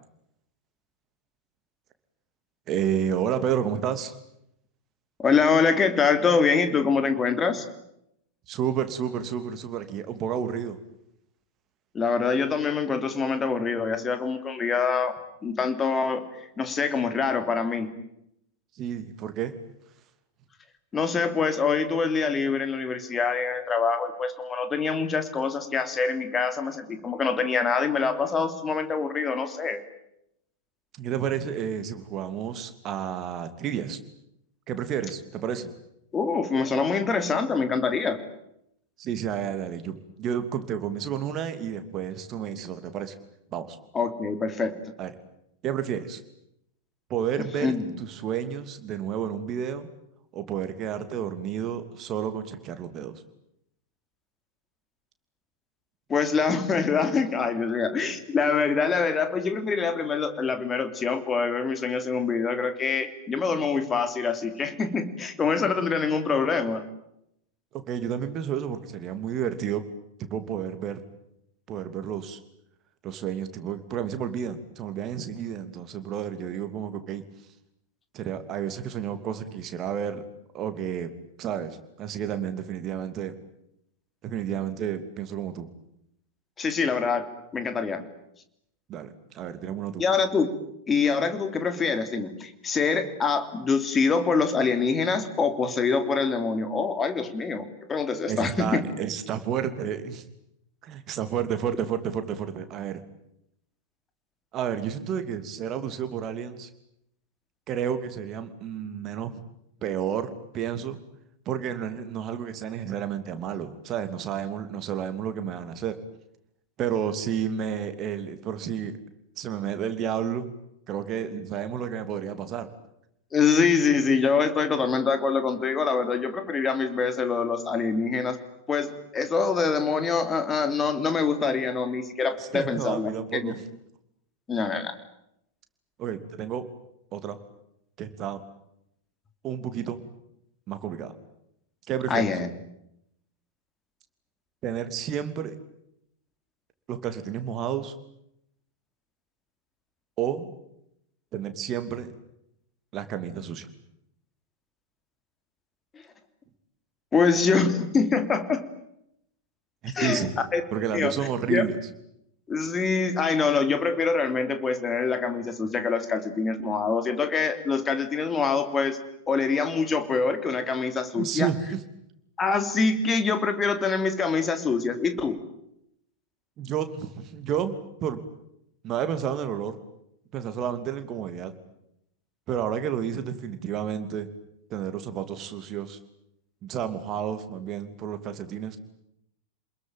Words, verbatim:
Eh, hola Pedro, ¿cómo estás? Hola, hola, ¿qué tal? ¿Todo bien? ¿Y tú cómo te encuentras? Súper, súper, súper, súper aquí, un poco aburrido. La verdad, yo también me encuentro sumamente aburrido y ha sido como que un día un tanto, no sé, como raro para mí. Sí, ¿por qué? No sé, pues hoy tuve el día libre en la universidad y en el trabajo y pues como no tenía muchas cosas que hacer en mi casa, me sentí como que no tenía nada y me la ha pasado sumamente aburrido, no sé. ¿Qué te parece eh, si jugamos a trivias? ¿Qué prefieres? ¿Te parece? Uf, me suena muy interesante, me encantaría. Sí, sí, dale, dale. Yo, yo co- te comienzo con una y después tú me dices otra, ¿te parece? Vamos. Ok, perfecto. A ver, ¿qué prefieres? ¿Poder ver Ujú. tus sueños de nuevo en un video o poder quedarte dormido solo con chasquear los dedos? Pues la verdad, ay Dios mío, la verdad, la verdad, pues yo preferiría la primera, la primera opción, poder ver mis sueños en un video. Creo que yo me duermo muy fácil, así que con eso no tendría ningún problema. Ok, yo también pienso eso porque sería muy divertido, tipo, poder ver, poder ver los, los sueños, tipo, porque a mí se me olvidan, se me olvidan enseguida. Entonces, brother, yo digo como que, ok, sería, hay veces que sueño cosas que quisiera ver o que, ¿sabes? Así que también definitivamente, definitivamente pienso como tú. Sí, sí, la verdad, me encantaría. Dale, a ver, tírame uno Y tú. ahora tú, y ahora tú, ¿qué prefieres? Dime, ¿ser abducido por los alienígenas o poseído por el demonio? Oh, ay Dios mío, ¿qué pregunta es esta? Esa está, esa está fuerte, está fuerte, fuerte, fuerte, fuerte, fuerte. A ver, a ver, yo siento de que ser abducido por aliens creo que sería mm, menos peor, pienso, porque no es, no es algo que sea necesariamente malo, ¿sabes? No sabemos, no sabemos lo que me van a hacer. Pero si me, el, pero si se me mete el diablo, creo que no sabemos lo que me podría pasar. Sí, sí, sí, yo estoy totalmente de acuerdo contigo. La verdad, yo preferiría mil veces lo de los alienígenas. Pues eso de demonio, ah, ah, no, no me gustaría, no, ni siquiera de Sí, no, a pensarlo. mí Así que tampoco. no, no, no. Ok, te tengo otra que está un poquito más complicada. ¿Qué Ay, prefieres? ay, ¿Tener siempre los calcetines mojados o tener siempre las camisas sucias? pues yo, Es difícil, ay, porque las dos Dios son mío, horribles. sí, ay, no, no, yo prefiero realmente pues tener la camisa sucia que los calcetines mojados. Siento que los calcetines mojados pues olerían mucho peor que una camisa sucia. Sí. Así que yo prefiero tener mis camisas sucias. ¿Y tú? Yo, yo, por, no había pensado en el olor, pensaba solamente en la incomodidad, pero ahora que lo dices, definitivamente tener los zapatos sucios, o sea, mojados más bien por los calcetines,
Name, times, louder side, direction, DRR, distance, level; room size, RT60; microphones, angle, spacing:
voice 1, 2.7-4.1 8.5-10.8 18.7-19.6 31.0-34.0 34.7-35.7 39.0-43.1 43.5-43.8 45.0-45.1 45.6-46.2 47.1-49.9 50.3-53.2 67.7-69.8 70.3-71.0 71.7-72.4 73.0-77.2 78.1-80.2 80.5-81.1 81.4-83.3 84.2-85.7 88.9-89.1 89.3-90.0 98.3-100.2 100.8-103.0 104.5-106.7 107.7-109.3 109.8-111.0 111.4-116.0 116.8-118.9 119.4-120.5 120.9-122.7 132.4-133.5 136.0-136.6 137.1-137.4 138.0-138.4 139.4-140.0 140.7-141.1 141.9-142.2 144.6-145.6 146.9-147.9 150.2-150.5 151.3-152.1 152.9-153.7 159.8-160.3 160.7-161.8 171.2-171.8 176.6-177.7 178.0-178.2 178.8-179.8 180.3-181.5 182.5-184.3 184.7-186.0 186.6-188.8, right 9 dB, 35° right, 10 dB, 2.9 m, -31 dB
voice 2, 5.2-7.6 11.9-15.1 15.4-17.9 20.9-29.8 36.1-38.2 43.9-44.7 47.6-47.8 56.1-66.8 86.6-87.3 87.5-88.0 90.0-90.5 90.9-98.8 123.3-128.4 128.7-133.5 134.5-134.9 142.1-142.5 157.1-158.6 159.9-160.2 160.5-160.6 160.9-161.2 161.5-161.6 162.5-169.0 169.3-171.5 172.4-175.4, left 5 dB, 20° left, 8 dB, 3.2 m, -25 dB
28.5 x 21.5 x 9.2 m, 0.78 s
figure-of-eight pair, 90°, 0 cm